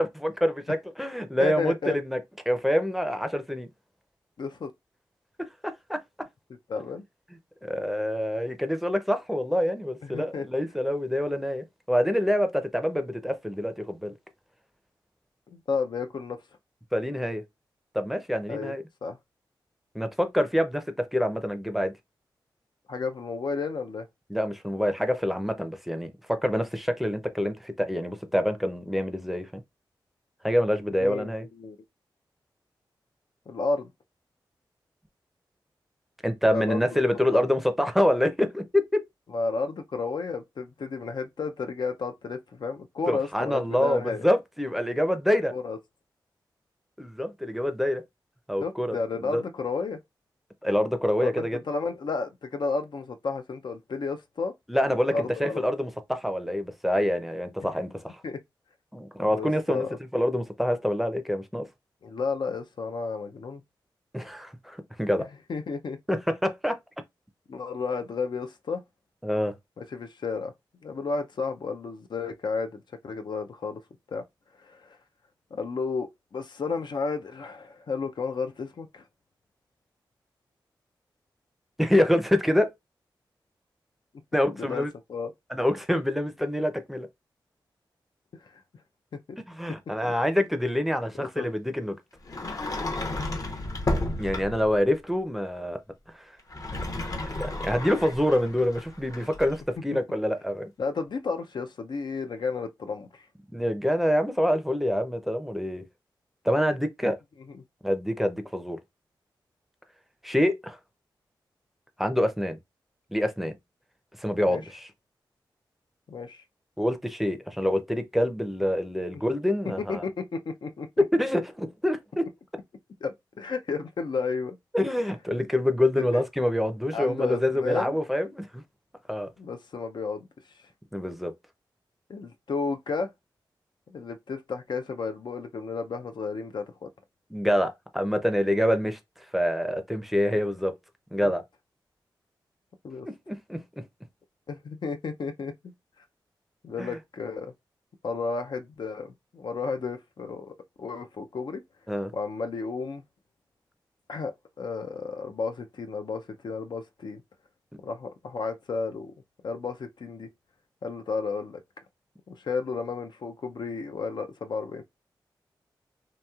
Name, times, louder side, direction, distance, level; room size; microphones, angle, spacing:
voice 1, 0.0-3.7 5.4-6.0 7.6-14.1 16.9-17.4 17.9-18.8 19.9-21.9 24.3-29.6 30.4-31.5 36.2-39.0 43.1-45.5 47.0-48.0 48.5-49.0 49.3-49.4 50.6-51.6 54.7-58.2 58.9-59.9 60.1-61.7 64.1-65.3 66.1-66.8 69.2-69.5 81.8-82.7 84.3-84.9 85.5-87.1 89.5-92.0 94.2-95.8 97.1-100.7 103.5-105.8 106.4-107.2 107.8-108.8 110.2-110.8 112.0-112.6 113.1-113.6 114.2-114.9 116.8-120.0 121.0-122.3 124.7-128.6 129.1-129.3 130.9-131.3 137.3-139.0 139.3-140.7 141.1-141.4 143.0-143.8 146.8-147.0 151.9-152.1, left 1 dB, ahead, 0.5 m, -26 dB
voice 2, 1.4-2.0 4.4-4.7 6.7-7.0 10.0-10.5 15.5-16.4 18.5-18.7 19.0-19.2 22.9-24.1 31.0-31.3 31.6-31.8 33.5-33.9 36.5-37.0 37.3-37.5 39.3-44.3 45.5-45.8 48.6-50.0 51.2-54.5 55.1-55.6 58.2-58.4 59.3-59.9 62.0-63.6 65.5-66.0 67.5-68.8 69.8-70.5 70.8-73.8 74.1-74.2 74.6-75.0 75.5-79.0 84.6-84.8 85.1-85.3 88.5-88.6 89.3-89.4 90.0-90.1 91.2-91.5 100.8-103.2 107.5-107.6 114.5-114.6 116.1-116.4 119.9-120.9 123.0-124.6 126.0-126.2 126.9-128.0 129.4-130.3 132.1-133.1 133.9-136.9 140.3-140.4 141.2-141.3 142.8-143.1 144.5-145.5 146.6-147.5 148.0-151.6 152.1-153.0 154.1-157.2 157.8-159.1 159.4-160.3 160.8-161.6 162.3-164.8, left 4 dB, 65° left, 0.4 m, -32 dB
Sliding door, 92.2-94.8 96.4-99.6, left 2 dB, 45° left, 0.8 m, -32 dB
2.9 x 2.6 x 2.3 m
cardioid pair, 55°, 8 cm